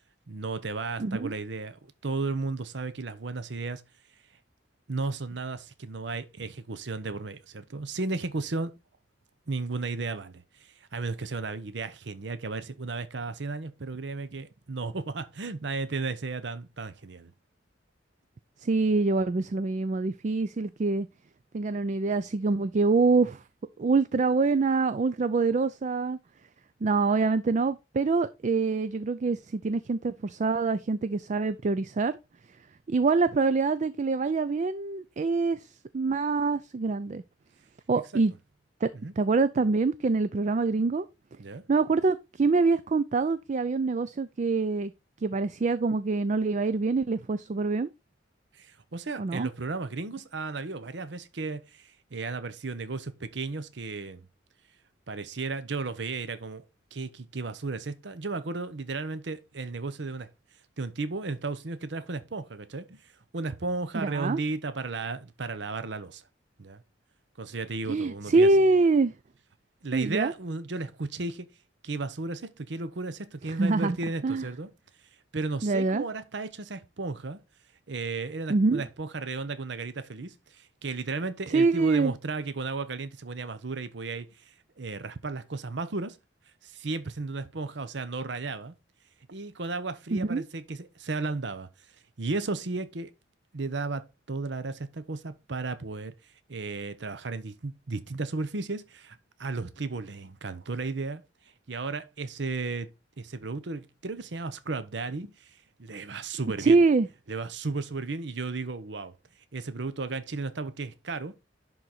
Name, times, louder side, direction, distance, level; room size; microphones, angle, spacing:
voice 1, 0.3-3.8 4.9-8.7 9.5-17.3 38.1-38.2 38.9-39.1 41.4-41.6 48.5-54.2 55.1-56.7 56.9-60.3 60.8-66.2 66.6-66.8 67.4-68.5 69.8-71.5 71.8-74.7 75.3-77.4 77.9-86.2 86.6-88.7 89.3-91.7 92.2-93.1 93.5-101.2 101.7-102.9 103.2-106.8 107.3-109.1 109.5-111.3, right 3 dB, 65° right, 0.8 m, -34 dB
voice 2, 1.0-1.3 18.6-21.1 21.5-23.4 23.8-26.2 26.8-32.2 32.9-35.6 35.9-37.2 37.9-38.3 38.8-38.9 39.2-41.1 41.7-44.9 45.2-47.9 49.2-49.5 63.9-64.4 67.9-69.1 69.9-70.3 73.6-74.0 74.2-74.5 75.6-76.0 78.5-78.8 81.5-82.1 90.1-90.4 106.6-107.1, right 3 dB, 40° right, 0.4 m, -25 dB
11.0 x 4.0 x 4.2 m
head